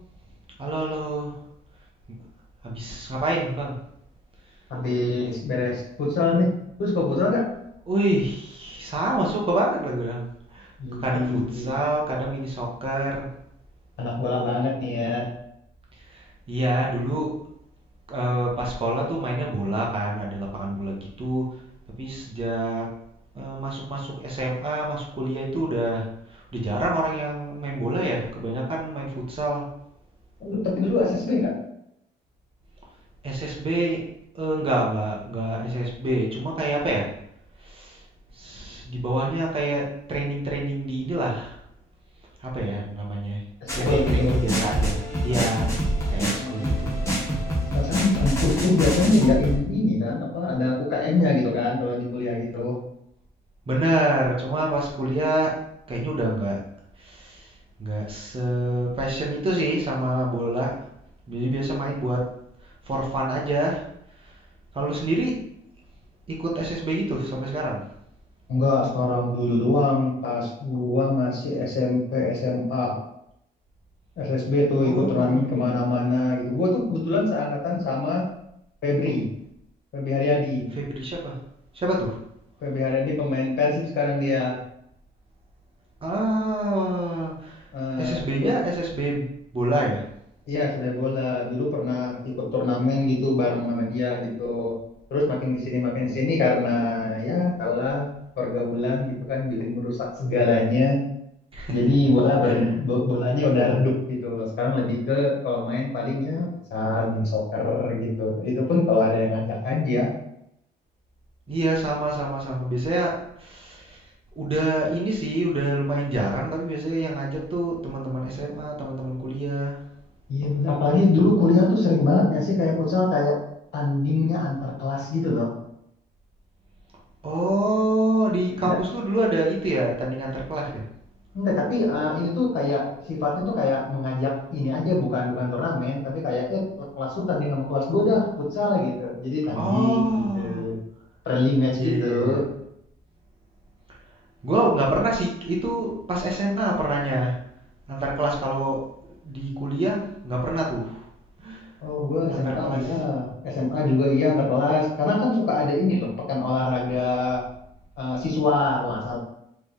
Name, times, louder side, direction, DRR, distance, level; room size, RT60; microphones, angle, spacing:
voice 1, 0.6-1.3 2.6-3.8 7.9-10.3 10.5-10.7 11.0-13.3 16.1-17.3 18.1-21.5 22.0-22.9 23.3-26.0 26.3-29.6 33.2-34.0 34.3-37.1 37.6-38.0 38.4-41.6 42.4-43.4 43.7-45.7 46.1-47.0 53.7-55.6 55.9-56.6 57.0-57.5 57.8-60.7 61.3-62.2 62.9-63.8 64.7-65.4 66.3-67.8 74.8-75.6 81.0-81.4 81.7-82.2 86.0-87.6 88.0-89.2 89.5-90.0 101.5-101.8 102.4-102.6 111.5-114.0 114.4-119.8 127.2-130.8 139.5-140.7 141.8-142.4 144.4-147.3 147.9-148.8 149.2-151.0 151.4-151.6 152.3-152.9, right 1 dB, 30° right, -2 dB, 1.1 m, -26 dB
voice 2, 4.7-6.5 6.8-7.4 10.8-11.7 14.0-15.3 30.4-31.5 43.6-44.4 46.4-46.7 47.7-52.8 68.5-73.0 74.2-78.3 78.8-79.3 79.9-80.7 82.6-84.6 87.7-88.6 90.5-94.8 95.1-98.1 98.4-101.0 101.7-110.1 120.3-123.4 123.7-125.5 128.6-128.8 131.3-140.8 141.2-142.5 151.8-157.4 158.0-159.2, left 3 dB, 65° left, -2 dB, 1.7 m, -24 dB
Cazanova Squirt, 43.7-49.6, right 1 dB, 15° left, 1.4 m, -25 dB
4.0 x 3.4 x 3.5 m, 0.73 s
cardioid pair, 135°, 18 cm